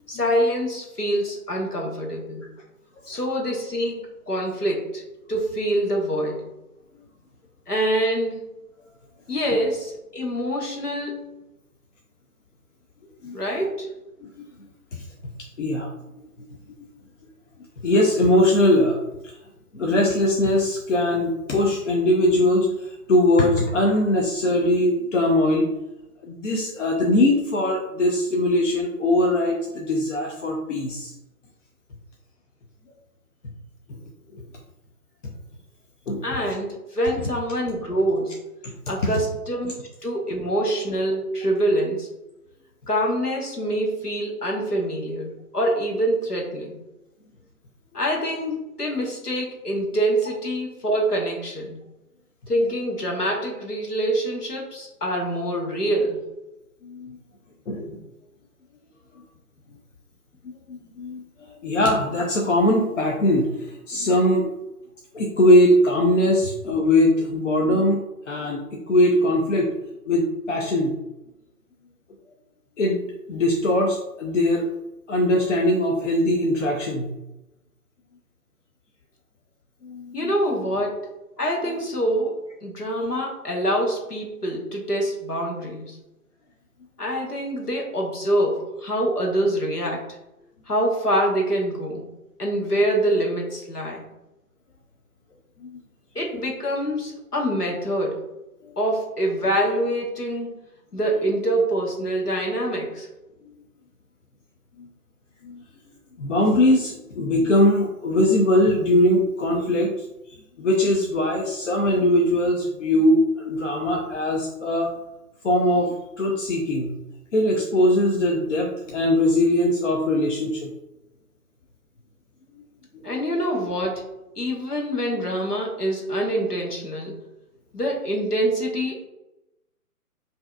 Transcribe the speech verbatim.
Silence feels uncomfortable. So they seek conflict to fill the void. And yes, emotional, right? Yeah. Yes, emotional uh, restlessness can push individuals towards unnecessary turmoil. This, uh, the need for this stimulation overrides the desire for peace. And when someone grows accustomed to emotional prevalence, calmness may feel unfamiliar or even threatening. I think they mistake intensity for connection, thinking dramatic relationships are more real. Yeah, that's a common pattern. Some equate calmness uh, with boredom and equate conflict with passion. It distorts their understanding of healthy interaction. You know what? I think so. Drama allows people to test boundaries. I think they observe how others react, how far they can go, and where the limits lie. It becomes a method of evaluating the interpersonal dynamics. Boundaries become visible during conflict, which is why some individuals view drama as a form of truth seeking. It exposes the depth and resilience of relationship. And you know what? Even when drama is unintentional, the intensity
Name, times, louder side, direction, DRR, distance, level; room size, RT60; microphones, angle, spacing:
voice 1, 0.1-2.4 3.1-5.0 5.3-6.5 7.7-8.4 9.3-11.2 13.3-13.9 36.2-38.4 38.9-39.7 40.0-42.1 42.9-46.8 47.9-51.8 52.5-56.2 80.1-81.1 81.4-86.0 87.0-90.1 90.7-92.1 92.4-94.0 96.1-98.3 98.8-100.5 100.9-103.1 123.0-124.0 124.4-127.2 127.7-129.0, right 1 dB, 90° left, 0 dB, 1.1 m, -25 dB
voice 2, 17.8-19.4 19.7-25.7 26.2-31.1 34.3-34.4 36.1-36.2 39.0-39.1 56.8-57.2 57.7-58.0 60.7-64.5 65.1-69.7 70.1-70.9 72.8-73.0 73.3-74.7 75.1-77.1 79.8-80.3 95.6-95.8 98.6-98.8 104.8-104.9 105.4-105.6 106.2-110.1 110.6-114.9 115.4-116.9 117.3-120.7 122.9-123.1, left 1 dB, 55° left, 0 dB, 0.6 m, -21 dB
5.4 x 2.7 x 2.3 m, 0.94 s
figure-of-eight pair, 130°, 45 cm